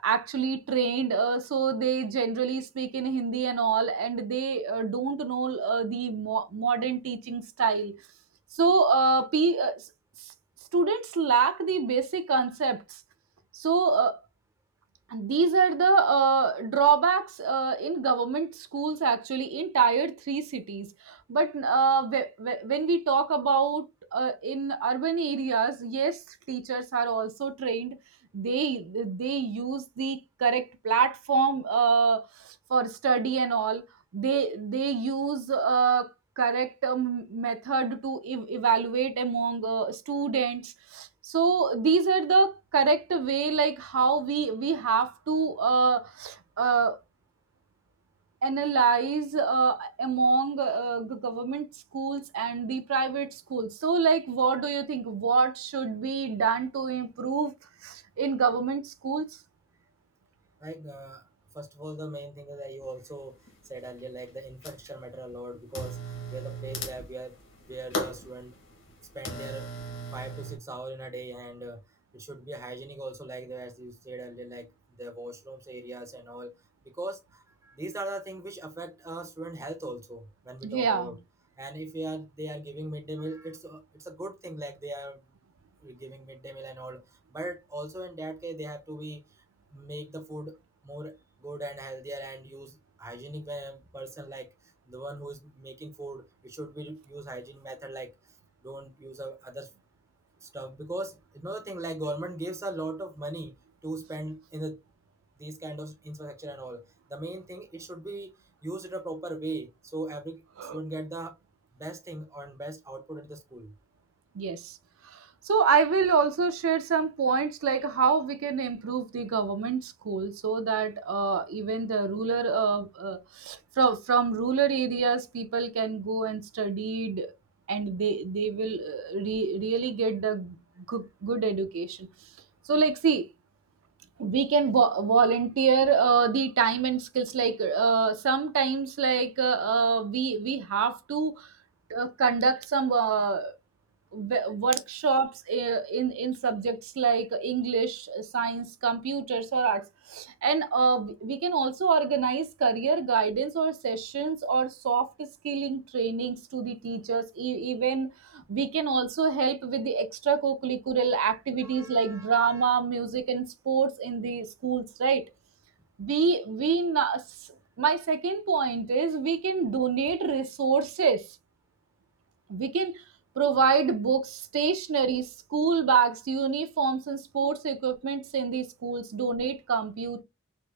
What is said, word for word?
actually trained, uh, so they generally speak in Hindi and all, and they uh, don't know uh, the mo- modern teaching style. So uh, P- uh, s- s- students lack the basic concepts. So uh, these are the uh, drawbacks uh, in government schools, actually, in tier three cities. But uh, whe- whe- when we talk about uh, in urban areas, yes, teachers are also trained. They they use the correct platform uh, for study and all. They they use uh, correct um, method to ev- evaluate among uh, students. So these are the correct way, like how we we have to uh, uh, analyze uh, among uh, the government schools and the private schools. So like, what do you think, what should be done to improve in government schools? Like uh, first of all, the main thing is that you also said earlier, like the infrastructure matter a lot, because we are the place lab where where the student spend their five to six hours in a day, and uh, it should be hygienic also, like the, as you said earlier, like the washrooms areas and all, because these are the things which affect uh, student health also when we talk Yeah. about. And if we are they are giving midday meal, it's a, it's a good thing, like they are giving midday meal and all, but also in that case they have to be make the food more good and healthier, and use hygienic uh, person, like the one who is making food, it should be use hygiene method, like don't use uh, other stuff, because another thing, like government gives a lot of money to spend in the, these kind of infrastructure and all. The main thing, it should be used in a proper way, so every student get the best thing or best output in the school. Yes. So I will also share some points like how we can improve the government school, so that uh, even the rural uh, uh, from from rural areas people can go and studied, and they they will uh, re- really get the good, good education. So like, see, we can vo- volunteer uh, the time and skills, like uh, sometimes, like uh, uh, we we have to uh, conduct some uh, w- workshops uh, in in subjects like English, science, computers, or arts. And uh, we can also organize career guidance or sessions or soft skilling trainings to the teachers. E- even we can also help with the extracurricular activities like drama, music, and sports in the schools, right? We we na- my second point is we can donate resources. We can provide books, stationery, school bags, uniforms, and sports equipments in the schools, donate computers,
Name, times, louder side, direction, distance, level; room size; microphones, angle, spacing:
voice 1, 0.0-7.9 8.5-9.8 10.7-12.8 13.5-14.2 15.1-23.9 24.1-26.2 26.5-28.0 28.3-32.2 32.7-33.8 34.1-36.1 36.4-47.0 48.4-51.7 51.9-57.5 57.8-59.3 80.6-81.1 110.6-110.8 114.3-114.8 115.1-115.2 115.4-127.3 127.7-130.6 130.9-132.1 132.7-133.2 134.2-141.5 141.9-143.5 144.1-165.2 166.0-167.2 167.8-171.2 172.5-173.0 173.4-180.2, right 5 dB, 75° right, 0.4 m, -26 dB
voice 2, 60.6-61.2 61.5-63.4 63.7-67.4 67.7-68.6 69.1-69.8 70.1-71.8 72.1-74.7 75.0-76.5 76.8-81.2 81.6-85.2 85.8-89.4 89.7-90.5 90.8-94.5 94.9-98.1 98.6-99.7 100.4-103.5 103.8-104.8 105.4-108.4 108.6-111.4 111.7-113.7 161.6-162.7, right 1 dB, 15° right, 0.4 m, -39 dB
sound 1, 62.8-62.9 63.5-64.0 64.3-65.0 65.7-70.6, equal, 60° left, 1.1 m, -37 dB
4.3 x 2.4 x 2.2 m
head